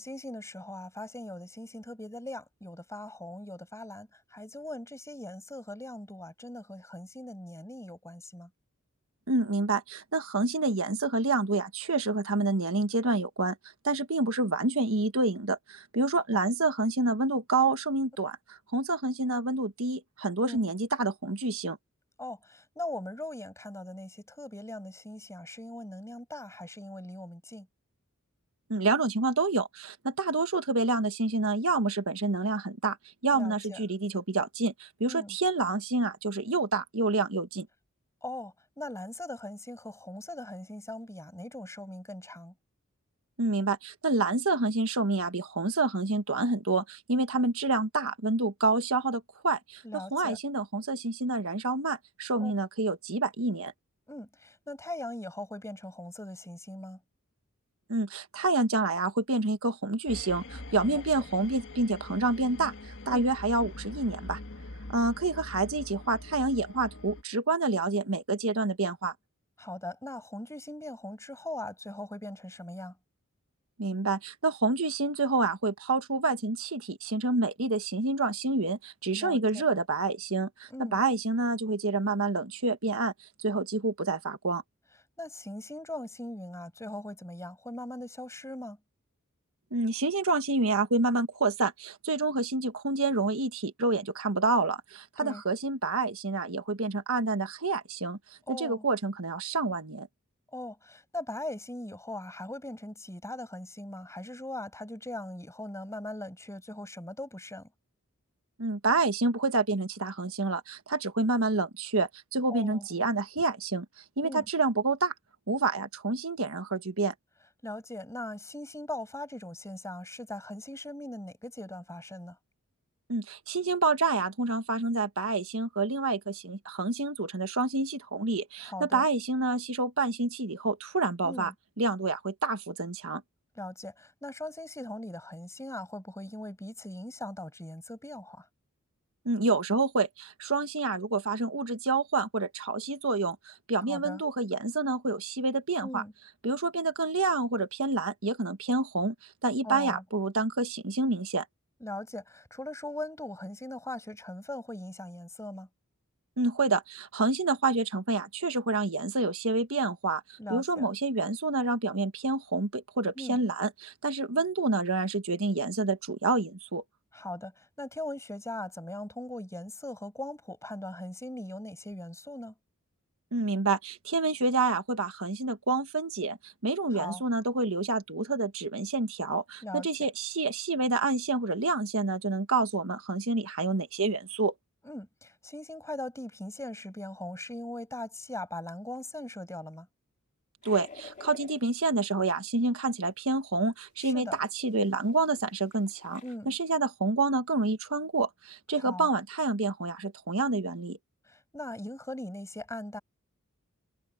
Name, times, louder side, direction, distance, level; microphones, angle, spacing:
voice 1, 0.0-8.5 16.3-16.5 20.4-20.6 22.2-27.7 33.3-33.8 35.1-35.4 38.2-42.5 49.8-50.4 52.4-52.5 54.1-57.0 60.8-61.2 63.1-63.2 69.6-73.0 79.1-79.6 80.7-81.0 85.2-88.8 95.2-95.4 98.5-98.8 100.5-107.7 112.5-112.9 114.2-114.5 117.6-122.4 128.6-129.1 131.2-131.5 133.5-138.5 143.9-144.2 145.8-146.1 149.6-150.0 151.8-155.7 160.4-160.9 163.2-163.4 167.1-172.5 176.9-177.2 179.6-179.9 184.8-189.9 194.0-194.4 196.2-196.5 198.7-199.1 201.3-203.0, left 1 dB, 15° left, 6.0 m, -40 dB
voice 2, 9.3-13.6 13.8-21.8 28.7-33.0 33.2-37.7 43.4-53.7 57.9-62.7 63.1-64.4 64.9-69.1 73.8-83.1 83.4-84.6 89.7-98.2 98.5-100.1 108.6-113.8 114.2-115.1 115.5-117.1 123.1-131.5 131.8-133.2 139.2-146.0 146.4-151.4 156.4-166.8 173.3-184.5 190.6-196.2 196.4-201.0, right 3 dB, 70° right, 1.5 m, -28 dB
sound 1, 60.1-67.2, left 2 dB, 65° left, 1.5 m, -44 dB
sound 2, 190.6-191.7 194.7-196.4, left 4 dB, 35° left, 3.5 m, -49 dB
head